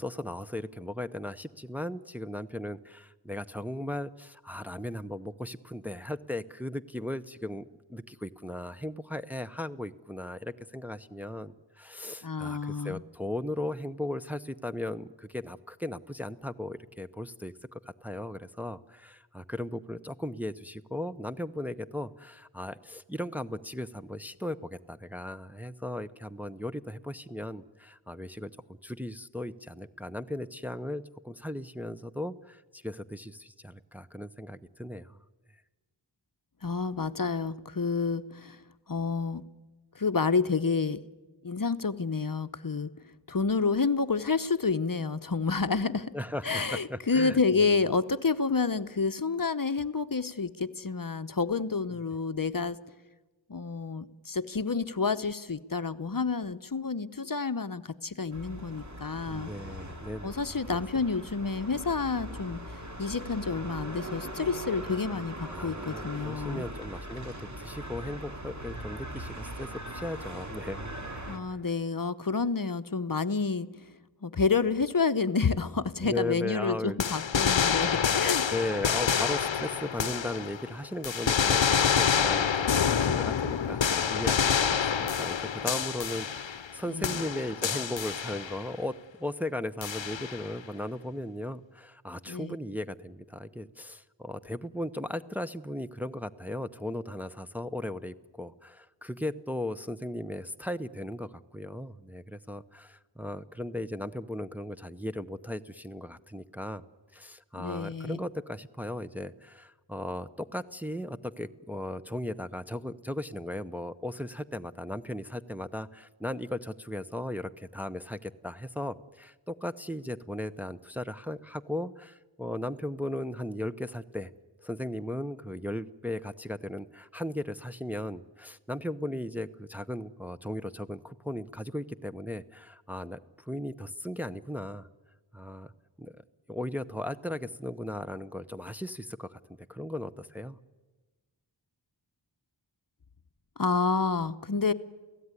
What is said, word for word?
떠서 나와서 이렇게 먹어야 되나 싶지만 지금 남편은 내가 정말 '아 라면 한번 먹고 싶은데.' 할 때 그 느낌을 지금 느끼고 있구나. 행복해 하고 있구나. 이렇게 생각하시면 아 아. 글쎄요. 돈으로 행복을 살 수 있다면 그게 나 크게 나쁘지 않다고 이렇게 볼 수도 있을 것 같아요. 그래서 아 그런 부분을 조금 이해해 주시고 남편분에게도 "아 이런 거 한번 집에서 한번 시도해 보겠다 내가." 해서 이렇게 한번 요리도 해 보시면 아 외식을 조금 줄일 수도 있지 않을까. '남편의 취향을 조금 살리시면서도 집에서 드실 수 있지 않을까.' 그런 생각이 드네요. 아 맞아요. 그 어 그 말이 되게 인상적이네요. 그 돈으로 행복을 살 수도 있네요 정말. 그 되게 네. 어떻게 보면은 그 순간의 행복일 수 있겠지만 적은 네. 돈으로 내가 어 진짜 기분이 좋아질 수 있다라고 하면은 충분히 투자할 만한 가치가 있는 거니까. 네. 어 네네. 사실 남편이 맞습니다. 요즘에 회사 좀 이직한 지 얼마 안 돼서 스트레스를 되게 많이 받고 아 네. 있거든요. 그러시면 좀 맛있는 것도 드시고 행복을 좀 느끼시고 스트레스 푸셔야죠. 네. 아 네. 아 그렇네요. 좀 많이 어 배려를 해 줘야겠네요. 제가 네네. 메뉴를 좀 아우 바꾸는데. 네. 어 바로 스트레스 받는다는 얘기를 하시는 거 보니까 잘 모르실 것 같으니까 잘 이해가 됩니다. 자 이제 그다음으로는 선생님의 이제 행복을 사는 거 옷 옷에 관해서 한번 얘기를 한번 나눠 보면요. 아 네. 충분히 이해가 됩니다. 이게 어 대부분 좀 알뜰하신 분이 그런 것 같아요. 좋은 옷 하나 사서 오래오래 입고 그게 또 선생님의 스타일이 되는 것 같고요. 네 그래서 어 그런데 이제 남편분은 그런 걸 잘 이해를 못 해 주시는 것 같으니까 아 그런 네. 거 어떨까 싶어요. 이제 어 똑같이 어떻게 어 종이에다가 적으 적으시는 거예요. 뭐 옷을 살 때마다 남편이 살 때마다 '난 이걸 저축해서 요렇게 다음에 살겠다.' 해서 똑같이 이제 돈에 대한 투자를 하 하고 어 남편분은 한 열 개 살 때 선생님은 그 십 배의 가치가 되는 한 개를 사시면 남편분이 이제 그 작은 어 종이로 적은 쿠폰을 가지고 있기 때문에 '아 나 부인이 더 쓴 게 아니구나. 아 네 오히려 더 알뜰하게 쓰는구나.'라는 걸 좀 아실 수 있을 것 같은데 그런 건 어떠세요? 아 근데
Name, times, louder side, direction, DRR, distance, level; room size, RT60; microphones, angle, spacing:
voice 1, 0.0-7.6 7.9-28.5 28.8-35.2 46.1-47.7 59.3-61.1 65.4-71.6 76.0-77.0 78.5-88.9 89.2-106.8 107.1-124.3 124.6-134.9 135.3-135.7 136.0-136.1 136.5-139.4 139.7-140.6, left 1 dB, 5° right, 9 dB, 0.8 m, -37 dB
voice 2, 12.2-13.0 36.6-39.4 39.9-41.0 41.4-42.9 43.3-46.1 46.4-52.8 53.5-59.5 60.2-66.6 71.3-73.9 74.2-78.5 86.9-87.2 92.3-92.6 107.5-108.2 143.6-144.7, left 4 dB, 45° left, 12 dB, 0.8 m, -29 dB
sound 1, 58.3-71.4, right 1 dB, 40° right, 2.6 m, -40 dB
Shoots from distance, 77.0-80.7 81.0-86.8 87.0-88.7 89.8-90.5, left 7 dB, 75° left, 0.8 m, -27 dB
29.0 x 16.5 x 9.8 m, 1.2 s
wide cardioid pair, 50°, 46 cm